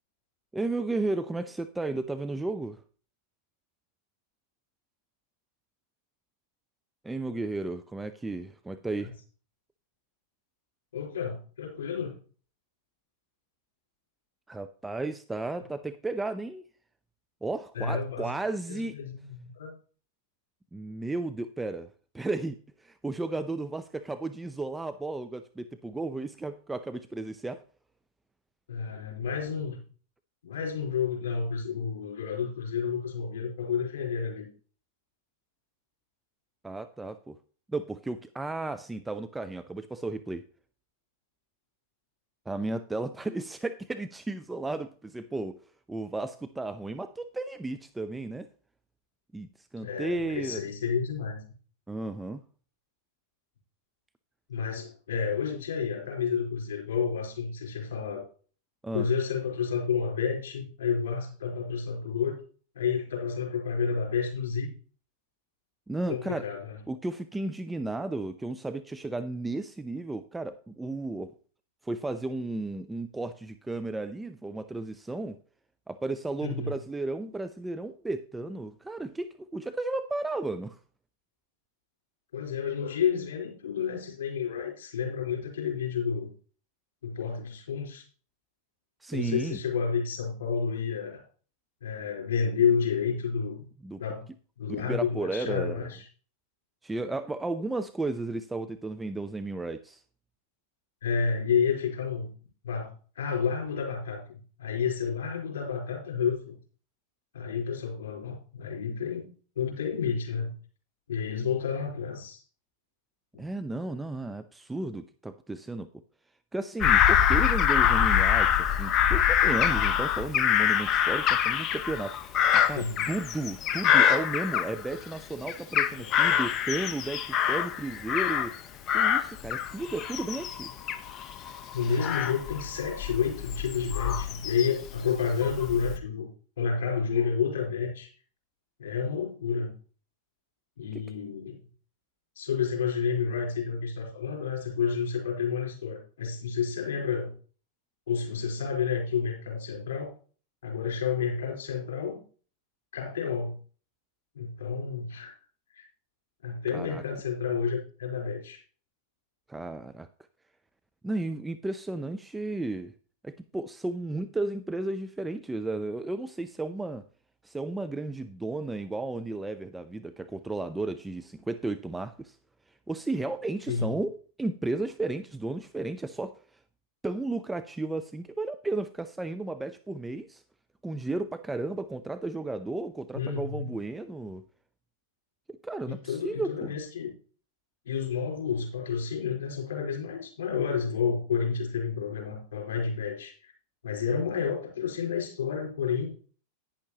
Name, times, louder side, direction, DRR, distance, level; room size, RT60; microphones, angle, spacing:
voice 1, 0.5-2.8 7.0-9.1 14.5-16.6 17.4-18.9 20.7-21.9 22.1-27.6 36.6-37.4 37.7-40.4 42.5-45.6 45.9-48.5 49.3-50.6 51.9-52.4 58.8-59.1 65.9-66.5 66.9-71.3 71.8-75.4 75.9-80.8 89.0-89.6 93.8-94.0 94.8-95.9 96.8-100.0 113.4-115.9 116.5-128.6 128.9-130.7 131.5-131.6 131.9-132.0 156.7-157.0 159.5-160.1 161.0-162.9 163.2-167.0 167.4-172.4 172.9-176.4 177.0-180.4 180.8-184.4 185.6-186.7, right 2 dB, 10° right, 10 dB, 0.6 m, -34 dB
voice 2, 10.9-12.1 17.8-18.3 18.7-19.7 28.7-29.8 30.4-34.5 49.8-51.4 54.5-58.2 58.9-62.4 62.7-64.7 66.1-66.8 76.4-76.8 82.3-86.3 87.0-88.0 89.1-91.2 91.8-93.6 94.0-94.2 94.6-96.1 101.0-102.3 102.6-106.6 107.3-109.3 109.6-110.5 111.1-112.4 113.3-113.4 122.7-123.0 125.9-126.2 131.7-136.3 136.6-138.1 138.8-139.7 140.8-141.6 142.4-147.3 148.1-150.1 150.6-152.2 152.9-153.6 154.3-155.3 155.7-155.9 156.4-158.6 173.7-174.0 183.1-183.7 185.9-187.1 187.9-193.5 193.8-196.1, left 6 dB, 70° left, -1 dB, 3.9 m, -30 dB
Bird vocalization bird call bird song / Crow, 116.8-125.1 125.5-128.6 128.9-134.9 135.4-136.0, left 9 dB, 35° left, 1.0 m, -25 dB
10.5 x 10.0 x 2.9 m, 0.40 s
hypercardioid pair, 95°, 0 cm